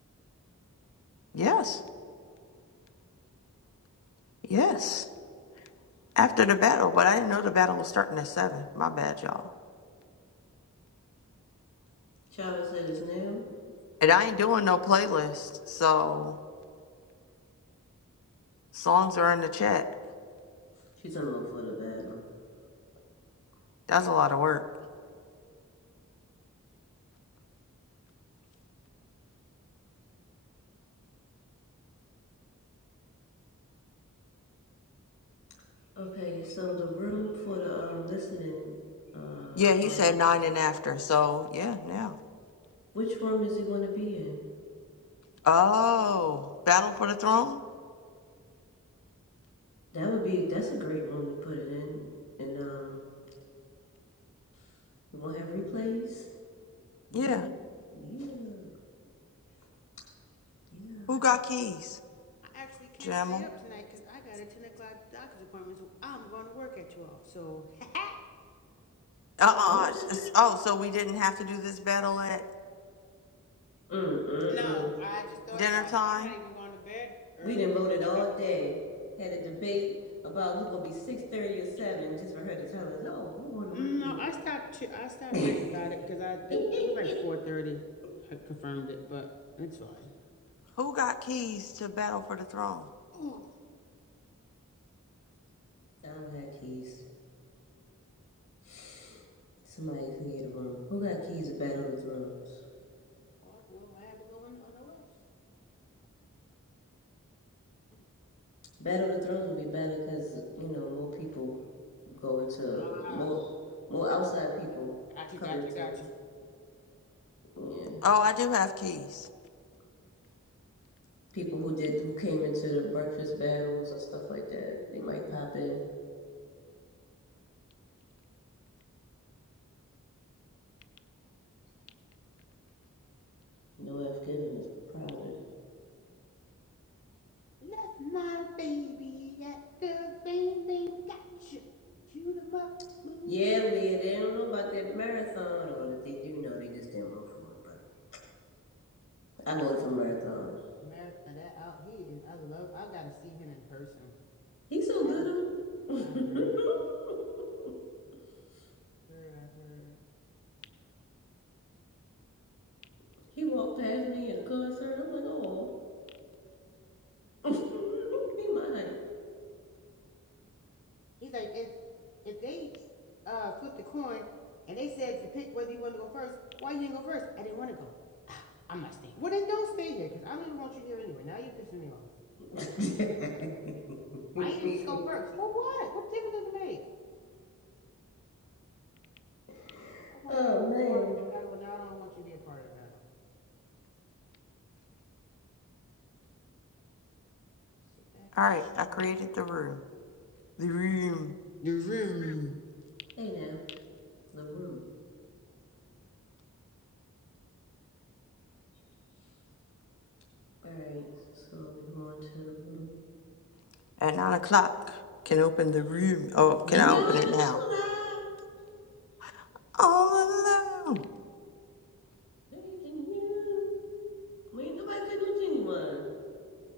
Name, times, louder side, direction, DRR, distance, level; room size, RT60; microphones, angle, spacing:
voice 1, 1.3-1.8 4.5-5.1 6.2-9.5 14.0-16.4 18.7-19.9 23.9-24.6 39.6-42.2 45.4-47.6 57.1-57.5 61.1-62.0 63.0-63.5 69.4-72.4 75.6-76.3 90.8-92.9 118.0-119.3 198.4-199.8 200.6-201.3 214.0-215.0 215.3-217.6 219.2-219.4 219.7-221.0, left 6 dB, 75° left, 11 dB, 0.5 m, -26 dB
voice 2, 12.4-13.4 21.0-22.2 36.0-38.7 39.1-40.0 42.9-44.4 49.9-52.1 52.4-53.0 55.1-56.3 57.1-57.5 57.9-58.7 60.7-61.3 69.7-70.2 73.9-74.8 77.4-78.8 79.2-79.9 80.2-84.1 85.3-85.8 86.5-87.1 96.0-97.0 98.6-99.2 99.6-102.6 108.8-111.5 112.2-113.5 113.9-114.9 115.5-115.9 117.6-118.1 121.3-125.8 133.8-135.3 143.2-147.8 149.5-150.5 154.7-155.5 155.9-157.7 163.4-165.7 167.4-168.9 182.5-183.3 183.6-183.7 184.3-185.0 189.5-191.2 203.2-203.6 204.3-204.8 210.6-211.0 211.3-213.0 216.6-218.2 222.5-223.6 224.5-226.1, left 2 dB, 60° left, 0 dB, 1.6 m, -33 dB
voice 3, 62.5-68.2 74.5-78.3 83.7-87.8 88.2-89.3 89.6-90.1 93.1-93.5 103.4-105.0 112.7-113.3 115.2-116.1 124.9-125.4 137.6-141.6 142.1-142.7 143.0-143.6 150.8-154.1 155.0-155.1 156.0-156.6 159.1-159.9 171.2-171.7 172.2-172.7 173.3-174.3 174.7-178.0 178.3-182.1 184.4-186.8 190.1-193.0 198.1-198.3 199.0-199.1 201.6-202.6, left 3 dB, 35° left, 5 dB, 0.6 m, -39 dB
16.0 x 8.3 x 6.3 m, 2.3 s
head